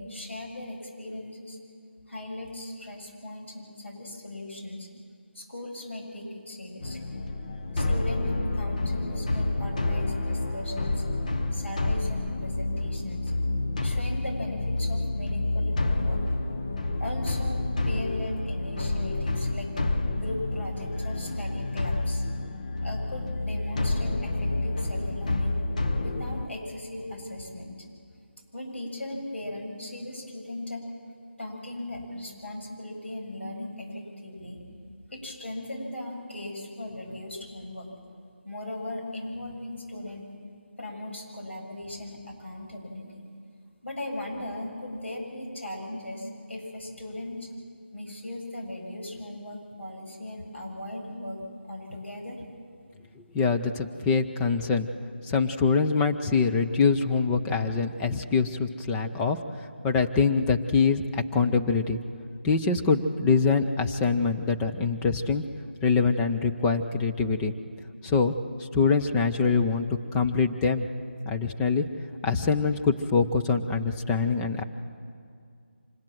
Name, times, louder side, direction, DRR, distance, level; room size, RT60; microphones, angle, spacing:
voice 1, 0.0-1.6 2.1-4.9 5.3-7.1 7.7-11.0 11.5-13.3 13.8-16.2 17.0-19.7 20.2-22.2 22.8-25.6 26.0-27.9 28.5-30.8 31.4-34.7 35.1-37.9 38.4-40.3 40.8-43.3 43.8-47.5 47.9-52.4, left 1 dB, 75° left, 1 dB, 7.8 m, -38 dB
sound 1, 6.8-26.5, left 2 dB, 40° left, 1.1 m, -29 dB
voice 2, 53.3-54.9 55.3-59.4 59.8-62.0 62.4-65.4 65.8-67.5 68.0-68.3 68.7-69.9 70.1-70.9 71.2-71.8 72.2-74.6, left 4 dB, 5° left, 4 dB, 0.5 m, -24 dB
25.5 x 20.5 x 7.5 m, 2.3 s
figure-of-eight pair, 170°, 6 cm